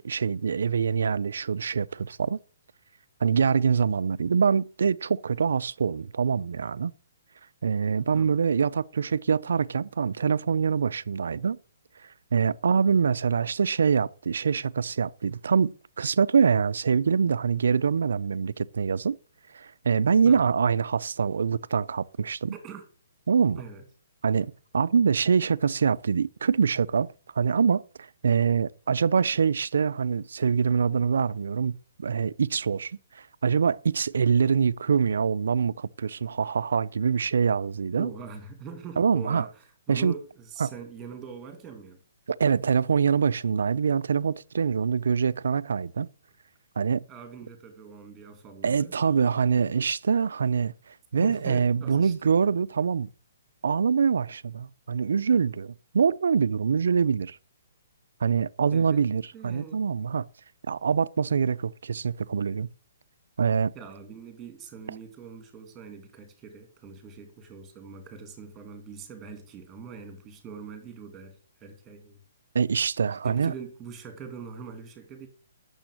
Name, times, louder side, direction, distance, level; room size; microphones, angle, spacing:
voice 1, 0.0-2.4 3.2-6.9 7.6-11.6 12.3-19.2 19.5-22.5 23.3-23.6 24.2-27.1 27.4-31.7 32.0-38.1 39.0-39.5 39.9-40.1 40.6-40.7 42.3-46.1 46.8-47.0 48.6-50.7 51.1-53.1 53.6-57.4 58.2-60.3 60.7-62.7 63.4-63.7 72.5-73.5, right 6 dB, 80° right, 0.5 m, -24 dB
voice 2, 23.6-23.9 38.0-42.0 47.1-48.9 51.2-52.1 58.7-59.0 59.3-59.8 63.7-72.2 73.2-75.3, right 6 dB, 10° right, 2.5 m, -43 dB
8.9 x 7.0 x 8.4 m
hypercardioid pair, 165°, 0 cm